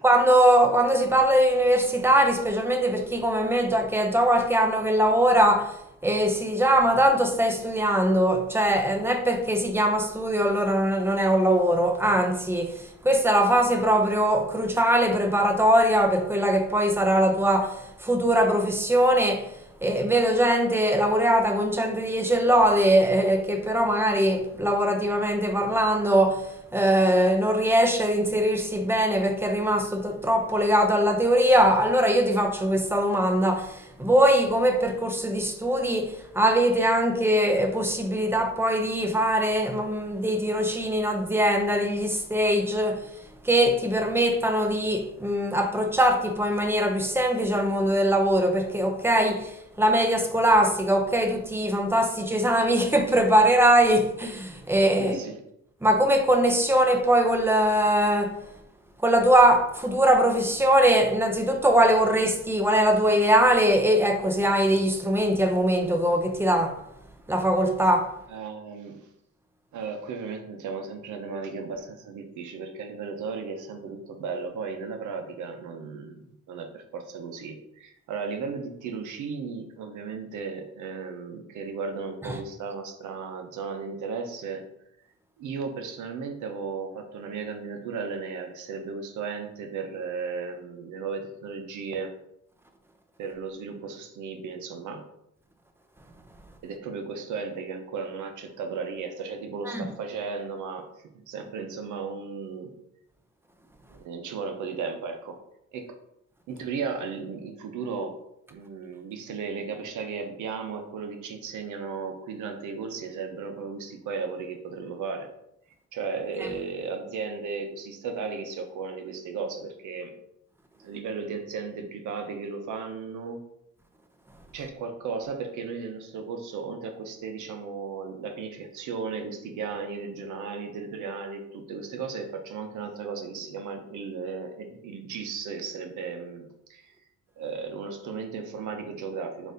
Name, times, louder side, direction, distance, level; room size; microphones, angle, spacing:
voice 1, 0.0-19.5 19.8-43.1 43.4-55.2 55.8-58.4 59.0-66.8 67.3-68.1 82.3-82.4 99.7-99.9, right 1 dB, 10° right, 0.5 m, -22 dB
voice 2, 55.0-55.4 68.3-69.1 69.7-84.6 85.4-92.1 93.2-95.0 96.6-102.7 103.9-105.4 105.7-105.8 106.5-108.2 108.5-115.3 115.9-120.1 120.8-123.4 124.5-136.9 137.4-139.5, right 5 dB, 75° right, 0.7 m, -35 dB
4.0 x 2.6 x 3.8 m
cardioid pair, 90°, 30 cm